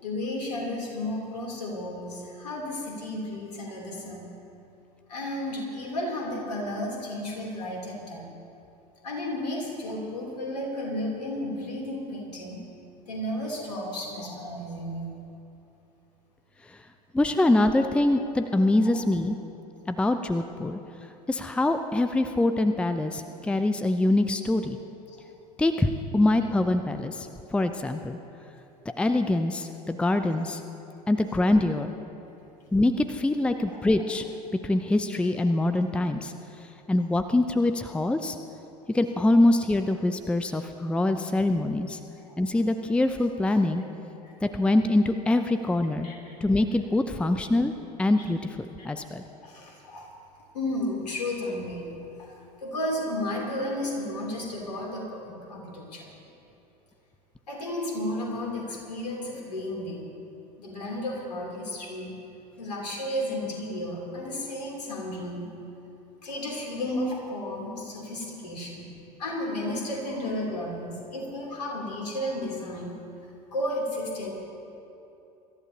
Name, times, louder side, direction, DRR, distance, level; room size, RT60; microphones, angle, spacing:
voice 1, 0.0-4.3 5.1-8.3 9.0-12.6 13.1-15.1 17.6-17.9 18.8-19.0 25.1-25.2 33.6-33.8 42.3-42.4 42.6-42.7 44.4-44.5 46.0-46.1 46.7-46.8 48.2-48.3 48.8-48.9 49.4-50.1 50.5-51.9 52.2-52.3 52.6-56.1 57.5-60.1 60.6-62.1 62.6-65.5 66.2-68.9 69.2-73.0 73.5-74.3, left 1 dB, 75° left, -2 dB, 3.3 m, -33 dB
voice 2, 17.1-19.4 19.9-20.8 21.3-24.8 25.6-28.2 29.0-30.6 31.1-31.9 32.7-34.3 34.6-36.3 36.9-38.4 38.9-42.0 42.4-43.8 44.4-46.1 46.4-47.7 48.0-49.2, left 2 dB, 5° left, 8 dB, 0.6 m, -24 dB
25.0 x 13.5 x 2.9 m, 2.9 s
figure-of-eight pair, 80°, 21 cm